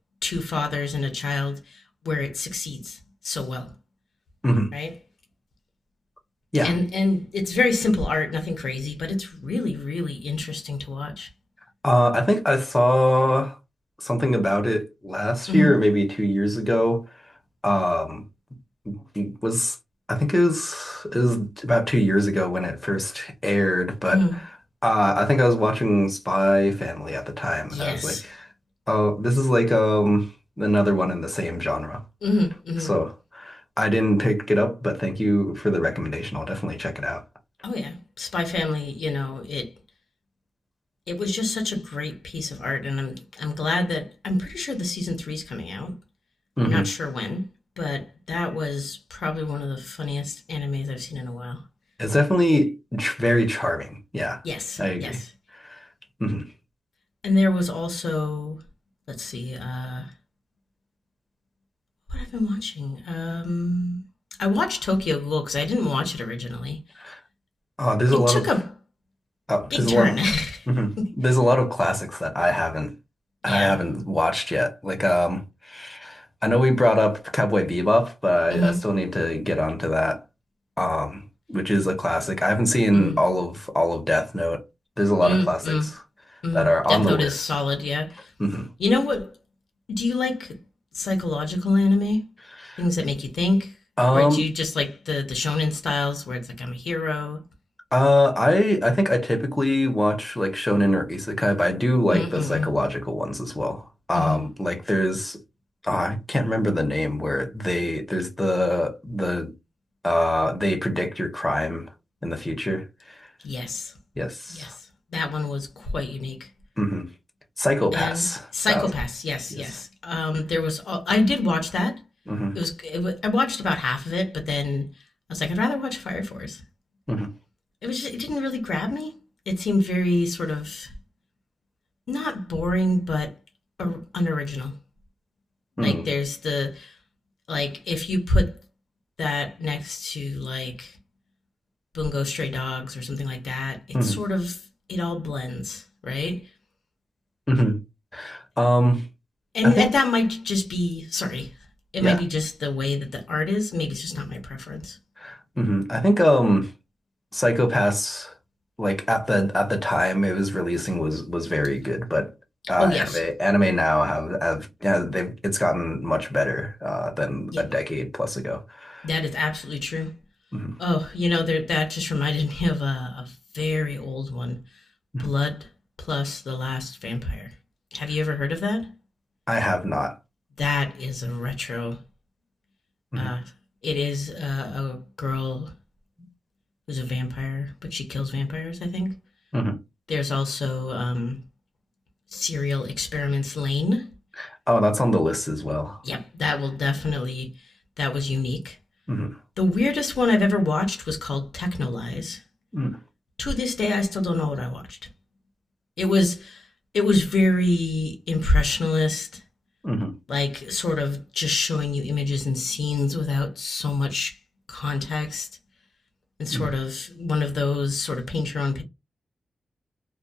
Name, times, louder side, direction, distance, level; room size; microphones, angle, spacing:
voice 1, 0.2-3.0 3.2-3.7 4.7-4.9 6.6-11.3 15.5-15.7 24.1-24.4 27.7-28.3 32.2-32.9 37.6-39.7 41.1-46.0 46.6-47.5 47.8-51.6 54.4-55.3 57.2-58.6 59.1-60.1 62.1-64.0 64.4-66.8 68.1-68.7 69.7-70.7 71.0-71.1 73.5-73.8 78.5-78.8 82.9-83.2 85.2-85.9 86.4-88.3 88.8-89.3 89.9-90.5 90.9-92.3 92.8-93.7 94.1-97.4 102.1-102.7 104.1-104.4 113.4-113.9 114.5-114.7 115.1-116.5 117.9-118.3 118.5-122.0 122.5-124.9 125.3-126.6 127.8-129.2 129.5-130.9 132.1-133.3 133.8-134.7 135.8-137.0 137.5-138.6 139.2-141.0 141.9-144.6 144.9-146.4 149.5-151.5 151.9-155.0 162.8-163.2 167.5-167.7 169.0-170.1 170.8-174.6 175.2-175.7 176.0-177.5 177.9-178.9 180.6-182.0 183.2-183.5 183.8-185.7 186.9-189.2 190.1-191.4 192.3-194.1 196.0-197.5 198.0-198.8 199.6-202.4 203.4-205.0 206.0-206.6 206.9-209.4 210.3-214.4 214.7-215.5 216.4-218.8, left 3 dB, 85° left, 0.7 m, -26 dB
voice 2, 4.4-4.7 6.5-6.8 11.8-13.6 14.0-17.0 17.6-18.2 18.9-19.8 20.1-24.2 24.8-28.5 28.9-30.3 30.6-32.0 32.8-37.2 46.6-46.9 52.0-54.4 54.8-55.2 55.5-55.9 56.2-56.5 67.0-67.2 67.8-68.5 69.5-70.2 70.7-72.9 73.4-80.2 80.8-81.2 81.5-84.6 85.0-85.6 86.5-87.3 88.4-88.7 92.6-92.8 94.0-94.4 97.9-105.4 105.8-109.5 110.0-111.9 112.2-113.3 114.2-114.7 116.8-117.1 117.6-118.4 118.7-118.8 119.5-119.8 122.3-122.6 127.1-127.3 135.8-136.1 143.9-144.2 147.5-147.8 148.1-149.0 149.6-149.9 152.0-152.2 155.2-156.7 157.3-158.3 158.8-162.3 162.7-169.1 170.5-170.8 175.1-175.3 179.5-180.2 183.1-183.3 189.5-189.8 194.4-196.0 199.1-199.4 202.7-203.0 209.8-210.1 216.5-216.7, left 1 dB, 20° left, 0.7 m, -23 dB
2.6 x 2.2 x 2.2 m
cardioid pair, 80°, 0 cm